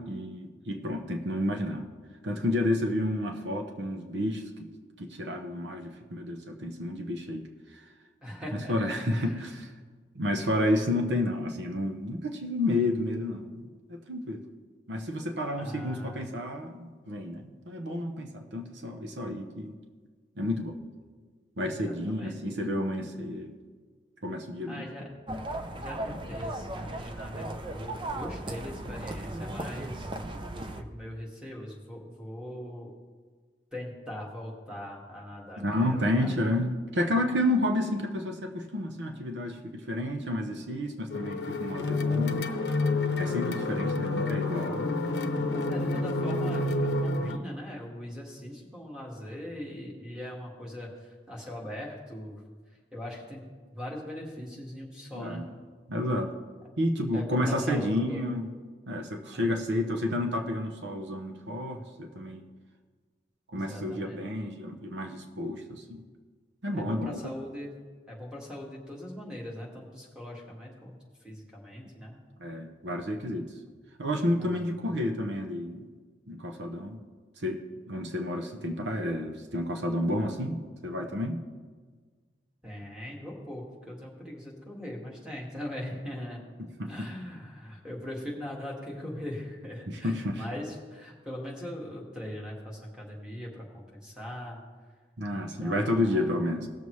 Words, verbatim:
e, e pronto, tento não imaginar. Tanto que um dia desse eu vi uma foto com uns bichos que, que tiraram uma imagem, eu fico, meu Deus do céu, tem esse monte de bicho aí. Mas fora, mas fora isso não tem não, assim, eu não, nunca tive medo, medo não, é tranquilo. Mas se você parar uns ah. segundos para pensar, vem, né? Então é bom não pensar tanto, só isso aí que é muito bom. Vai cedinho, assim, você vê o amanhecer, começa o dia. Ah, já, já acontece. Eu gostei da experiência, mas meio receoso. Vou, vou tentar voltar a nadar. Não, tente, né? Porque aquela cria um hobby assim que a pessoa se acostuma, assim, uma atividade fica diferente, é um exercício, mas também fica uma coisa. É sempre diferente, né? Nunca é igual. De toda forma, combina, né? O exercício com o lazer e, e é uma coisa a céu aberto. Eu acho que tem vários benefícios em um só, né? Exato. E, tipo, é, começar cedinho, é, você chega cedo, você ainda não tá pegando um solzão muito forte, você também começa seu dia bem, mais disposto, assim. É bom, é bom para a saúde, é bom para a saúde de todas as maneiras, né? Tanto psicologicamente como fisicamente, né? É, vários requisitos. Eu gosto muito também de correr também ali no calçadão. Você, onde você mora, você tem praia, você tem um calçadão bom assim? Você vai também? Tem, vou pouco, porque eu tenho preguiça de correr, mas tem também. Eu prefiro nadar do que correr. Mas pelo menos eu, eu treino, né? Faço uma academia para compensar. Ah, sim, vai todo dia, pelo menos.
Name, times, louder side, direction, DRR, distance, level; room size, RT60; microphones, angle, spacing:
voice 1, 0.0-1.9 2.2-4.4 5.0-7.5 7.7-7.9 8.5-9.7 10.1-14.4 14.9-19.8 20.4-20.8 21.6-23.6 24.2-24.9 35.6-42.7 43.2-44.9 55.2-55.5 55.9-56.4 56.8-58.5 58.9-62.4 63.5-66.0 66.6-67.2 72.4-73.5 74.0-75.9 76.3-77.0 77.4-80.6 80.8-81.4 86.8-87.1 89.9-90.4 95.2-96.7, left 1 dB, 70° right, 4 dB, 0.9 m, -30 dB
voice 2, 8.2-9.5 15.6-16.2 21.6-22.4 24.7-25.2 25.7-30.1 30.5-32.9 33.7-36.3 45.5-52.4 52.9-55.5 57.1-58.3 59.3-59.8 63.5-64.2 66.7-67.8 68.1-72.2 74.4-74.9 82.6-86.4 86.9-94.6 95.3-96.3, left 1 dB, 5° right, -4 dB, 1.9 m, -40 dB
sound 1, 25.3-30.8, right 1 dB, 25° right, 0.5 m, -37 dB
sound 2, 41.1-47.4, left 2 dB, 65° left, 0.8 m, -29 dB
18.5 x 7.0 x 3.2 m, 1.5 s
head